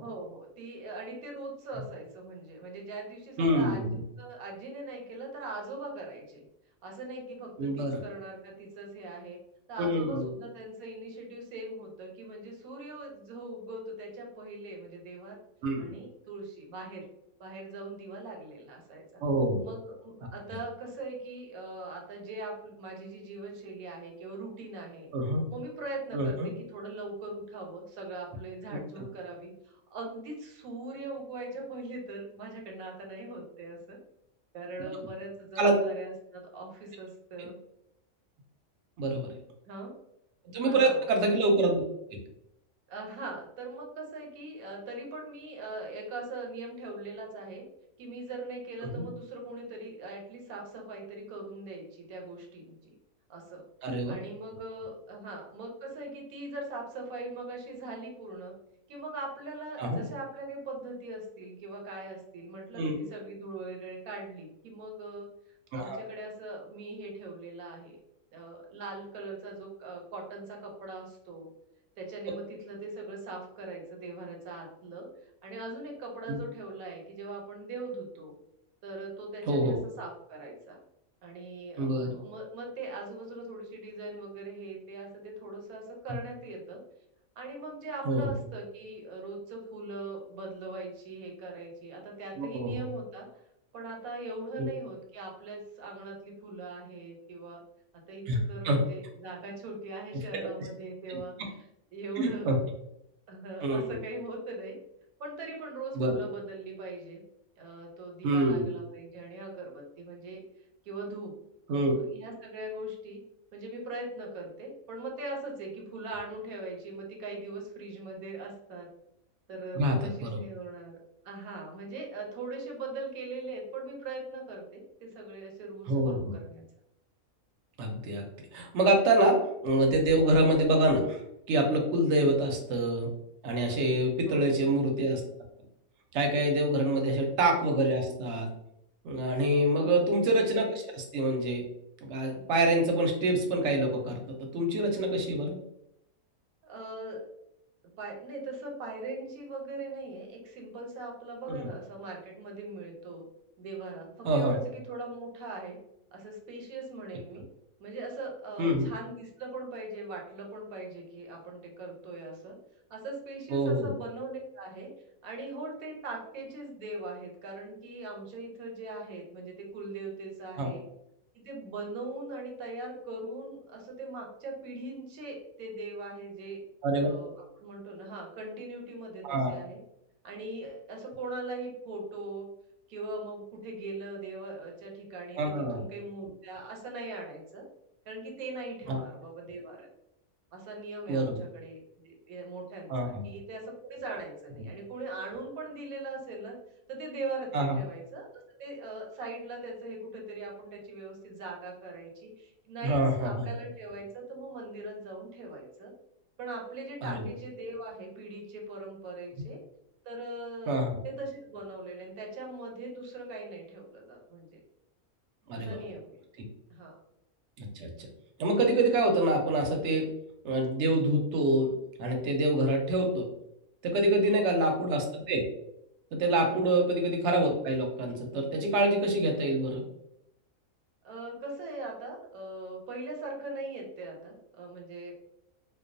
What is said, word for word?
हो, हो. ती आणि ते रोजचं असायचं म्हणजे. म्हणजे ज्या दिवशी समजा हं. आजीचं आजीने नाही केलं, तर आजोबा करायचे. असं नाही की फक्त तीच बरं. करणार का तिचंच हे आहे. तर हं. आजोबासुद्धा त्यांचं इनिशिएटिव्ह सेम होतं, की म्हणजे सूर्य जो उगवतो त्याच्या पहिले म्हणजे देव्हात हं. आणि तुळशी बाहेर, बाहेर जाऊन दिवा लागलेला असायचा. हो. मग अ, अगदी. आता कसं आहे, की अ, आता जे आप माझी जी जीवनशैली आहे किंवा रुटीन आहे. हं, हं. मग मी प्रयत्न हं, करते, हं. की थोडं लवकर उठावं, सगळं आपले झाड-झूड करावी. अगदीच सूर्य उगवायच्या पहिले तर माझ्याकडनं आता नाही होत ते असं. कारण अ, बऱ्याच जबाबदाऱ्या असतात, ऑफिस असतं. बरोबर आहे. हां. तुम्ही प्रयत्न हां. करता, की लवकरात लवकर होईल. अ, हां. तर मग कसं आहे, की अ, तरी पण मी अ, एक असा नियम ठेवलेलाच आहे, की मी जर नाही केलं, हं, तर हं. मग दुसरं कोणीतरी ॲट लीस्ट साफ-सफाई तरी करून द्यायची त्या गोष्टींची, असं. अरे वाह! आणि मग अ, हां, मग कसं आहे, की ती जर साफ-सफाई मग अशी झाली पूर्ण, की मग आपल्याला हां, हां. जशा आपल्या काही पद्धती असतील किंवा काय असतील, म्हटलं ना, ती हं. सगळी धूळ वगैरे काढली, की मग अ, हां. आमच्याकडे असं मी हे ठेवलेलं आहे. अ, लाल कलरचा जो क कॉटनचा कपडा असतो, त्याच्याने मग तिथलं ते सगळं साफ करायचं देव्हाऱ्याचं आतलं आणि अजून एक कपडा जो ठेवला आहे, की जेव्हा आपण देव धुतो, तर तो हो, त्याच्याने हो. असा साफ करायचा आणि अ, बरं. मग मग ते आजूबाजूला थोडीशी डिझाइन वगैरे हे ते असं ते थोडंसं असं करण्यात येतं आणि मग जे आपलं हो. असतं, की रोजचं फुलं बदलवायची, हे करायची. आता हो, त्यातही हो, नियम हो. होता, पण आता एवढं हं. नाही होत, की आपल्याच अंगणातली फुलं आहेत किंवा आता इथं तर म्हणजे जागा छोटी आहे शहरामध्ये तेव्हा एवढं हं, असं हं. काही होत नाही. पण तरी पण रोज बरं. फुलं बदलली पाहिजे. अ, तो दिवा हं. लागला पाहिजे आणि अगरबत्ती म्हणजे किंवा धूप अ, हं. ह्या सगळ्या गोष्टी म्हणजे मी प्रयत्न करते. पण मग ते असंच आहे, की फुलं आणून ठेवायची, मग ती काही दिवस फ्रिजमध्ये असतात. तर अ, ती राहतात. तशीच बरोबर. हे होणार. हां, म्हणजे अ, थोडेसे बदल केलेले आहेत, पण मी प्रयत्न करते ते सगळे असे रूल्स हो, फॉलो हो. करण्याचा. अगदी, अगदी. मग आता ना अ, ते देवघरामध्ये बघा ना, की आपलं कुलदैवत असतं आणि असे हो. पितळेचे मूर्ती असतात. काही-काही देवघरांमध्ये असे टाक वगैरे असतात आणि मग अ, तुमची रचना कशी असते म्हणजे काय पायऱ्यांचं पण स्टेप्स पण काही लोकं करतात. तर तुमची रचना कशी आहे बरं? अ, पाय नाही तसं पायऱ्यांची वगैरे नाहीये. एक सिंपलसा आपला बघा हं. ना, असा मार्केटमध्ये मिळतो देव्हारा. फक्त हां, हां. एवढंच आहे की थोडा मोठा आहे. असं स्पेशियस म्हणेल मी. म्हणजे असं अ, हं, हं. छान दिसलं पण पाहिजे, वाटलं पण पाहिजे की आपण ते करतोय असं. असं हो, स्पेशियस हो. असं बनवलेलं आहे आणि हो, ते टाक्याचेच देव आहेत. कारण की आमच्या इथं जे आहेत म्हणजे ते कुलदेवतेचं हां. आहे. की ते बनवून आणि तयार करून असं ते मागच्या पिढींचे ते देव आहे जे अरे अ, वाह! आपण म्हणतो ना हां, कंटिन्युटीमध्ये हां. तसे आहे आणि असं कोणालाही फोटो किंवा मग कुठे गेलं देवाच्या ठिकाणी, तर हां. तिथून काही मूर्त्या असं नाही आणायचं. कारण की ते नाही हां. ठेवणार बाबा देव्हाऱ्यात. असा नियम आहे बरोबर. आमच्याकडे म्हणजे ते हां, मोठ्यांचा, हां. की ते असं कोणीच आणायचं नाही आणि कोणी आणून पण दिलेलं असेल ना, तर ते देव्हाऱ्यात हां, नाही हां. ठेवायचं. असं ते अ, साइडला त्याचं हे कुठेतरी आपण त्याची व्यवस्थित जागा करायची. हां, नाहीच हां, हां. आपल्याला ठेवायचं, तर मग मंदिरात जाऊन ठेवायचं. पण आपले जे अरे वाह! टाकेचे देव आहे पिढीचे, परंपरेचे, तर अ, हां, हां. ते तसेच बनवलेले आणि त्याच्यामध्ये दुसरं काही नाही ठेवलं जात म्हणजे अरे असा वाह! नियम आहे. ठीक. हां. अच्छा, अच्छा. मग कधी-कधी काय होतं ना, आपण असं ते अ, देव धुतो आणि ते देव घरात ठेवतो. तर कधी-कधी नाही का लाकूड असतं ते, तर ते लाकूड अ, कधी-कधी खराब होतं काही लोकांचं. तर त्याची काळजी कशी घेता येईल बरं? अ, कसं आहे आता अ, पहिल्यासारखं नाहीयेत ते आता. अ, म्हणजे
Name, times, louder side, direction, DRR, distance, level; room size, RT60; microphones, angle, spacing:
voice 1, 0.0-6.4 6.8-9.4 9.7-15.4 15.8-17.0 17.4-19.2 19.6-25.1 25.5-34.0 34.5-37.6 39.6-39.9 40.6-41.0 42.9-47.6 48.0-52.9 53.3-53.6 54.1-58.5 58.9-65.3 65.7-68.0 68.3-71.5 72.0-75.1 75.4-78.3 78.8-80.8 81.2-86.8 87.4-93.4 93.7-97.6 98.1-101.5 101.9-102.6 103.3-104.8 105.2-107.2 107.6-110.4 110.9-111.3 111.7-113.2 113.5-118.9 119.5-121.0 121.2-126.6 132.2-132.4 134.3-134.7 136.9-137.1 139.8-140.1 146.6-147.2 148.0-153.2 153.6-155.8 156.1-157.4 157.8-162.6 162.9-164.9 165.2-170.8 171.4-176.6 176.9-179.8 180.2-182.5 182.9-187.6 188.1-189.9 190.5-196.6 196.9-205.9 206.4-209.6 210.0-214.6 215.5-216.2 216.7-217.0 224.2-224.6 226.5-226.8 231.0-235.1, right 2 dB, 90° right, 1 dB, 1.1 m, -41 dB
voice 2, 3.4-4.0 7.6-8.0 9.8-10.3 15.6-15.9 19.2-19.6 25.1-25.4 26.1-26.5 35.6-35.8 37.4-37.5 39.0-39.3 40.5-41.8 49.0-49.1 53.8-54.2 59.8-60.0 62.7-63.0 65.7-66.0 76.3-76.4 79.5-79.8 81.8-82.1 88.1-88.3 92.4-92.7 98.3-98.4 98.6-98.8 101.1-101.2 102.2-102.6 103.6-103.9 106.0-106.1 108.2-108.7 111.7-112.0 119.8-120.4 125.9-126.2 127.8-128.2 128.5-131.2 131.5-133.1 133.4-135.2 136.1-138.5 139.0-141.6 142.0-145.6 151.5-151.6 154.2-154.6 158.6-158.9 163.5-163.9 170.6-170.7 176.8-177.1 179.2-179.5 185.4-185.8 188.9-189.0 191.1-191.4 192.9-193.2 197.5-197.8 202.8-203.5 207.0-207.3 210.7-210.9 215.5-215.8 216.4-216.5 217.6-217.9 218.4-220.1 220.4-221.7 222.0-223.3 223.8-225.4 226.1-229.8, right 1 dB, 65° right, 3 dB, 0.8 m, -26 dB
2.3 x 2.2 x 2.5 m, 0.80 s
omnidirectional pair, 1.5 m